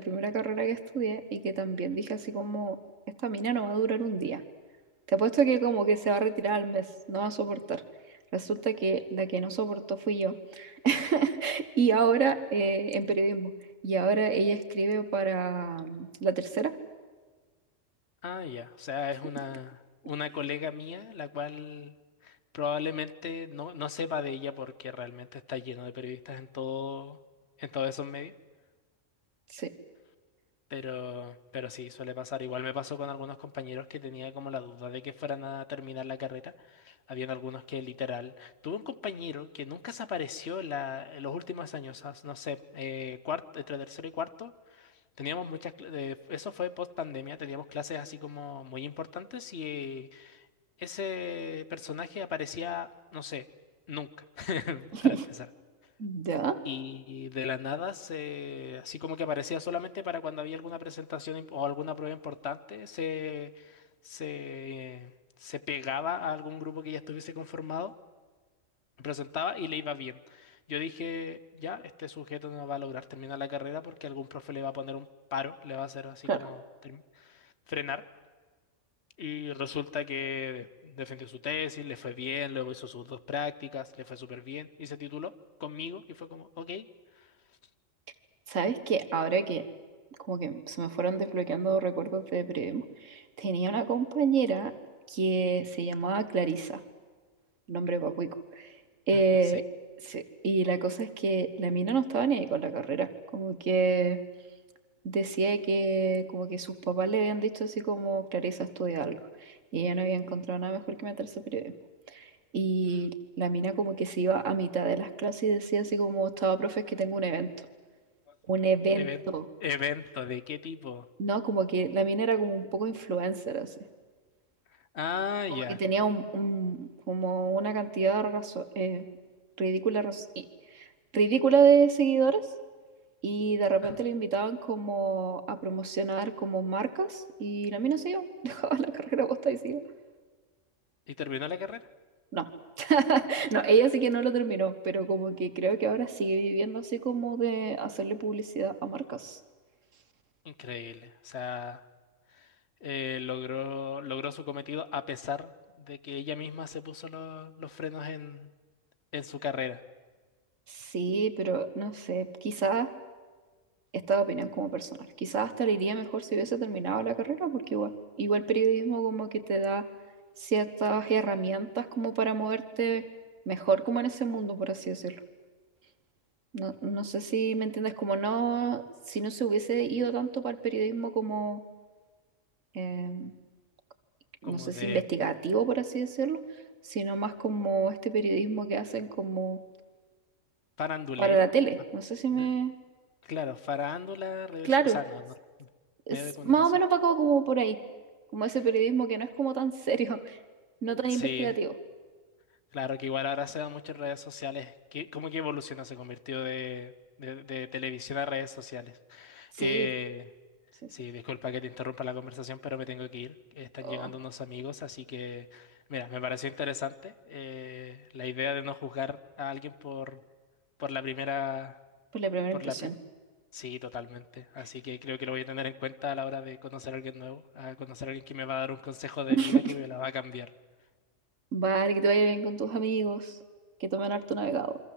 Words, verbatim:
primera carrera que estudié y que también dije así como, esta mina no va a durar un día. Te apuesto que como que se va a retirar al mes, no va a soportar. Resulta que la que no soportó fui yo. Y ahora, eh, en periodismo, y ahora ella escribe para La Tercera. Ah, ya, o sea, es una, una colega mía, la cual probablemente no, no sepa de ella porque realmente está lleno de periodistas en todo, en todos esos medios. Sí. Pero, pero sí, suele pasar. Igual me pasó con algunos compañeros que tenía como la duda de que fueran a terminar la carrera. Habían algunos que literal... Tuve un compañero que nunca se apareció en, la, en los últimos años, no sé, eh, cuarto, entre tercero y cuarto. Teníamos muchas... Eh, eso fue post pandemia, teníamos clases así como muy importantes y eh, ese personaje aparecía, no sé, nunca, para empezar. ¿Ya? Y de la nada, se, así como que aparecía solamente para cuando había alguna presentación o alguna prueba importante, se, se, se pegaba a algún grupo que ya estuviese conformado, presentaba y le iba bien. Yo dije, ya, este sujeto no va a lograr terminar la carrera porque algún profe le va a poner un paro, le va a hacer así como frenar. Y resulta que defendió su tesis, le fue bien, luego hizo sus dos prácticas, le fue súper bien y se tituló conmigo y fue como, ok. ¿Sabes qué? Ahora que como que se me fueron desbloqueando recuerdos de periodismo, tenía una compañera que se llamaba Clarisa, nombre papuico. Eh, sí. Sí, y la cosa es que la mina no estaba ni ahí con la carrera, como que decía que como que sus papás le habían dicho así como, Clarisa, estudia algo. Y ella no había encontrado nada mejor que meterse a periodismo. Y la mina como que se iba a mitad de las clases y decía así como, estaba profe, es que tengo un evento. Un evento. ¿Evento? ¿De qué tipo? No, como que la mina era como un poco influencer así. Ah, ya. Yeah. Y tenía un, un, como una cantidad razo, eh, ridícula, ridícula de seguidores. Y de repente le invitaban como a promocionar como marcas y la mina se iba, dejaba la carrera puesta y se iba. ¿Y terminó la carrera? No, no, ella sí que no lo terminó, pero como que creo que ahora sigue viviendo así como de hacerle publicidad a marcas. Increíble, o sea, eh, logró, logró su cometido a pesar de que ella misma se puso lo, los frenos en, en su carrera. Sí, pero no sé, quizás... Esta es opinión como personal. Quizás hasta le iría mejor si hubiese terminado la carrera, porque igual, igual periodismo como que te da ciertas herramientas como para moverte mejor como en ese mundo, por así decirlo. No, no sé si me entiendes, como no, si no se hubiese ido tanto para el periodismo como, eh, no sé de... si investigativo, por así decirlo, sino más como este periodismo que hacen como Farandulero. Para la tele. No sé si me... Claro, farándula, claro, o sea, no, no, es más o menos para como por ahí, como ese periodismo que no es como tan serio, no tan sí. investigativo. Claro, que igual ahora se dan muchas redes sociales, que, ¿cómo que evoluciona? Se convirtió de, de, de televisión a redes sociales. Sí. Eh, sí. sí, disculpa que te interrumpa la conversación, pero me tengo que ir, están oh. llegando unos amigos, así que, mira, me pareció interesante eh, la idea de no juzgar a alguien por, por la primera... Por la primera por impresión. La... Sí, totalmente. Así que creo que lo voy a tener en cuenta a la hora de conocer a alguien nuevo, a conocer a alguien que me va a dar un consejo de vida que me la va a cambiar. Vale, que te vaya bien con tus amigos, que tomen harto navegado.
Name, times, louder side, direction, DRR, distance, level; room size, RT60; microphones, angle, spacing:
voice 1, 0.0-2.8 3.2-4.4 5.1-7.8 8.3-13.5 13.8-16.8 29.5-29.7 55.0-55.2 56.0-56.6 76.3-76.5 88.5-89.6 90.3-94.7 95.1-96.8 97.7-98.7 99.1-99.6 100.0-104.2 105.1-109.2 109.5-111.7 112.1-112.3 112.5-117.7 118.5-119.5 121.2-123.7 125.5-129.1 129.6-130.5 130.7-130.9 131.1-132.5 133.2-139.8 142.3-142.5 142.8-149.4 160.7-162.9 163.9-164.9 165.2-169.9 170.4-173.0 173.5-175.2 176.5-181.6 182.7-183.3 184.4-186.4 186.8-189.6 191.2-192.7 194.6-195.0 196.1-197.8 198.3-200.4 200.8-201.7 209.6-209.9 210.8-210.9 213.8-214.1 222.1-222.9 229.3-229.7 231.5-233.4 233.8-234.8, right 5 dB, 70° right, 11 dB, 1.8 m, -28 dB
voice 2, 18.2-21.9 22.2-27.2 27.6-28.3 30.7-50.5 50.8-53.4 53.9-55.1 56.6-65.1 65.4-67.9 69.0-78.0 79.2-85.3 85.6-86.9 87.2-87.3 99.1-99.6 118.3-118.4 118.9-119.2 119.6-121.0 124.9-125.8 133.8-133.9 141.1-141.8 150.4-151.9 152.3-152.5 152.8-155.5 155.8-158.5 159.1-159.8 184.4-185.0 190.8-191.5 192.3-192.6 193.2-195.3 195.6-195.7 196.1-196.5 200.9-201.6 202.7-206.9 207.2-210.3 210.9-220.2 220.8-221.8 222.5-223.0 223.5-230.5, left 7 dB, 55° left, 15 dB, 1.3 m, -36 dB
27.5 x 24.5 x 7.7 m, 1.4 s
omnidirectional pair, 1.3 m